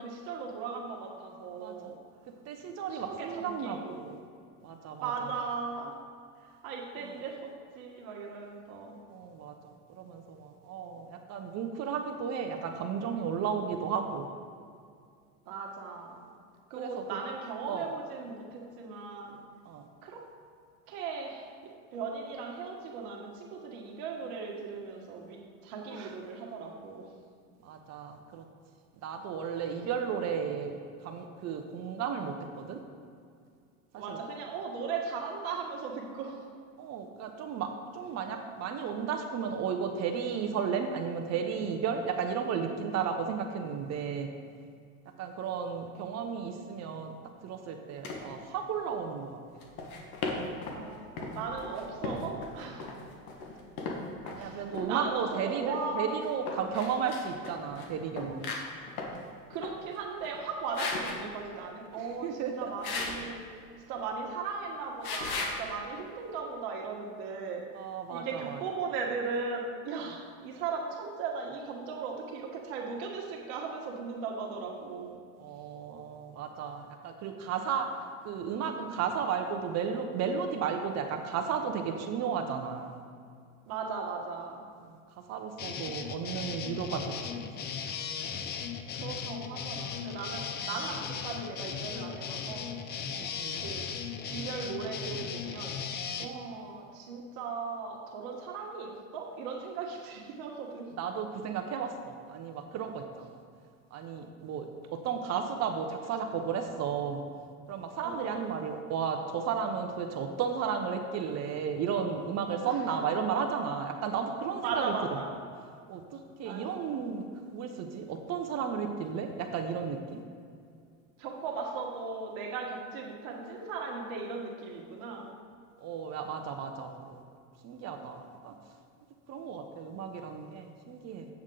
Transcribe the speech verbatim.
그 시절로 돌아간 것 같아서. 맞아. 그때 시절이 막 생각나고. 맞아, 맞아. 맞아. 아, 이때 이랬었지, 막 이러면서. 어, 맞아. 그러면서 막, 어, 약간 뭉클하기도 해. 약간 감정이 올라오기도 하고. 맞아. 그래서 나는 경험해보지는 어. 못했지만, 어. 그렇게 연인이랑 헤어지고 나면 친구들이 이별 노래를 들으면서 위, 자기 위로를 하더라고. 맞아, 그렇지. 나도 원래 이별 노래에 감, 그 공감을 못했거든? 사실 맞아, 그냥 어 노래 잘한다 하면서 듣고 어 그러니까 좀, 마, 좀 만약 많이 온다 싶으면 어 이거 대리 설렘? 아니면 대리 이별? 약간 이런 걸 느낀다라고 생각했는데 약간 그런 경험이 있으면 딱 들었을 때 어, 확 올라오는 것 같아. 나는 없어서 그래도 음악도 대리로, 대리로 경험할 수 있잖아, 대리 경험. 그렇긴 한데 확 와닿는 거지 나는. 어 진짜 많이 진짜 많이 사랑했나 보다, 진짜 많이 힘든가 보다 이러는데 어, 맞아, 이게 겪어본 애들은 야, 이 사람 천재다, 이 감정을 어떻게 이렇게 잘 녹여냈을까 하면서 듣는다고 하더라고. 어 맞아. 약간 그리고 가사, 그 음악 가사 말고도 멜로, 멜로디 말고도 약간 가사도 되게 중요하잖아. 맞아 맞아. 가사로서도 얻는 위로가 되고. 그렇다고 하더라. 근데 나는, 나는 아직까지 내가 이별을 안 해서 그 이별 노래를 보면 와 진짜 저런 사람이 있어? 이런 생각이 들긴 하거든. 나도 그 생각 해봤어. 아니 막 그런 거 있잖아. 아니 뭐 어떤 가수가 뭐 작사 작곡을 했어. 그럼 막 사람들이 하는 말이 와 저 사람은 도대체 어떤 사랑을 했길래 이런 음악을 썼나 막 이런 말 하잖아. 약간 나도 그런 생각이 들어. 어떻게 이런 곡을 쓰지? 어떤 사랑을 했길래? 약간 이런 느낌? 겪어봤어도 내가 겪지 못한 찐사랑인데 이런 느낌이구나. 어, 야 맞아 맞아. 신기하다. 그런 거 같아. 음악이라는 게 신기해.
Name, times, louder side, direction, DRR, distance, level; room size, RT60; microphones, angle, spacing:
voice 1, 0.0-2.0 2.9-4.2 5.0-6.0 6.5-9.0 15.5-16.3 16.7-19.4 20.0-20.3 20.9-27.1 33.9-36.4 50.7-52.9 54.4-56.2 59.5-63.4 63.9-67.6 68.1-75.2 83.7-84.6 88.9-93.2 93.5-93.9 94.3-95.8 96.2-100.9 108.0-108.5 112.7-112.8 114.6-115.4 116.4-116.6 116.9-117.0 121.2-125.3, right 5 dB, 55° right, -1 dB, 1.4 m, -38 dB
voice 2, 2.5-4.2 4.6-5.4 9.1-14.3 16.8-17.2 17.7-17.9 19.6-19.9 25.9-26.1 27.6-28.4 29.0-30.7 31.0-32.8 33.9-34.2 36.8-44.3 45.2-47.1 47.4-49.4 54.2-58.5 61.9-62.7 67.7-68.6 75.4-77.9 78.2-83.0 84.8-85.0 85.3-87.7 93.1-93.6 96.1-96.3 101.0-103.4 103.9-107.2 107.7-115.2 115.9-120.2 125.8-127.2 127.6-128.6 129.3-131.3, right 7 dB, 40° right, 5 dB, 0.8 m, -34 dB
sound 1, 48.0-48.2 49.6-50.8 51.2-54.4 54.7-54.9 56.2-57.9 58.2-59.2 59.5-59.8 60.2-60.4 60.7-61.2 62.8-63.2 65.0-65.6, left 3 dB, 85° left, 1.4 m, -36 dB
sound 2, 85.6-96.3, left 7 dB, 25° left, 0.4 m, -37 dB
7.8 x 7.2 x 3.8 m, 2.3 s
hypercardioid pair, 110°, 42 cm